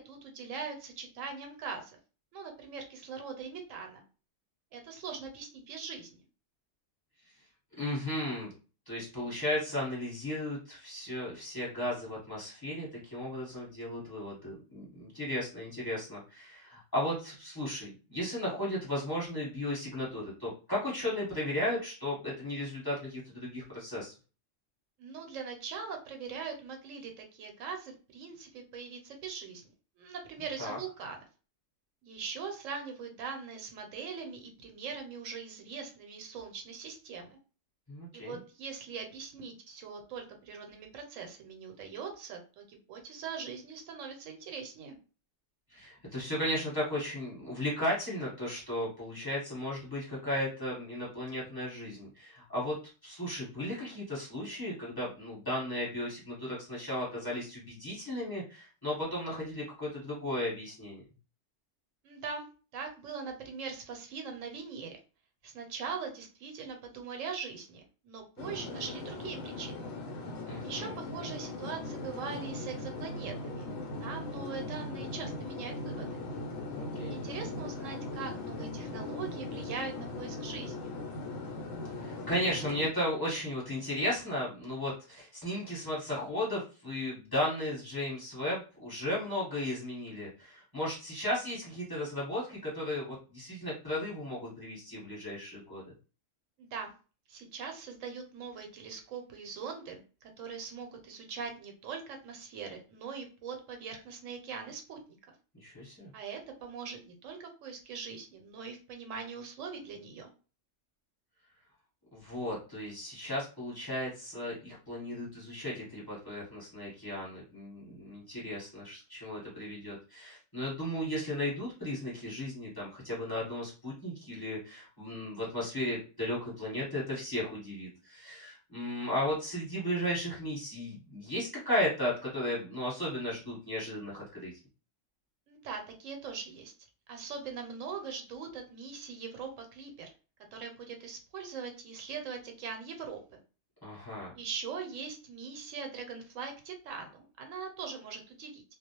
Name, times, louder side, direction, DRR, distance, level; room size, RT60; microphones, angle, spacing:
voice 1, 0.0-2.0 2.3-4.0 4.7-6.2 25.0-29.6 30.0-31.2 32.0-37.4 38.1-45.0 62.0-62.5 62.7-65.0 65.4-69.8 70.6-73.7 74.0-76.1 76.9-80.9 96.6-96.9 97.3-105.0 106.1-110.3 135.5-136.7 137.1-140.1 140.5-143.2 144.3-148.6, right 5 dB, 80° right, 4 dB, 1.0 m, -41 dB
voice 2, 7.8-8.5 8.9-24.1 30.6-30.8 37.9-38.4 45.7-52.8 53.0-61.0 70.5-70.9 76.7-77.2 82.0-95.9 105.5-106.1 112.1-134.5 143.8-144.3, left 1 dB, 20° left, -6 dB, 1.1 m, -35 dB
sound 1, 68.4-82.9, left 2 dB, 80° left, 0.9 m, -39 dB
2.3 x 2.0 x 2.8 m, 0.35 s
omnidirectional pair, 1.3 m